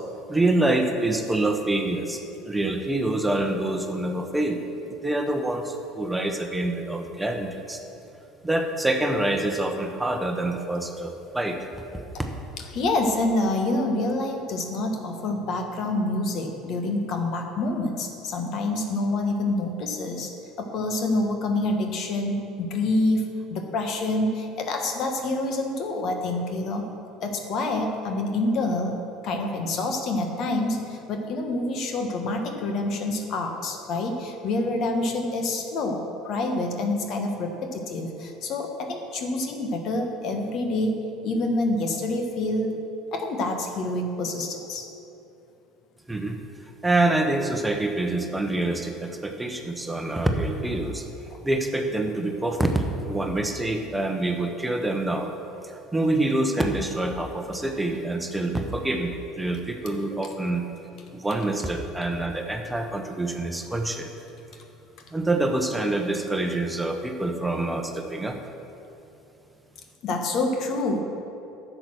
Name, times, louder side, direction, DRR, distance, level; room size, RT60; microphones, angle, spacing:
voice 1, 0.3-4.6 4.9-7.8 8.4-11.6 12.2-12.3 46.1-46.4 46.8-51.0 51.4-55.3 55.6-60.7 61.1-64.1 65.1-68.4, right 2 dB, 10° right, 4 dB, 1.0 m, -26 dB
voice 2, 12.7-26.9 27.2-29.0 29.2-42.8 43.1-44.9 51.3-51.4 70.0-71.0, left 2 dB, 55° left, 4 dB, 1.4 m, -27 dB
10.5 x 6.9 x 6.2 m, 2.8 s
supercardioid pair, 85°, 0 cm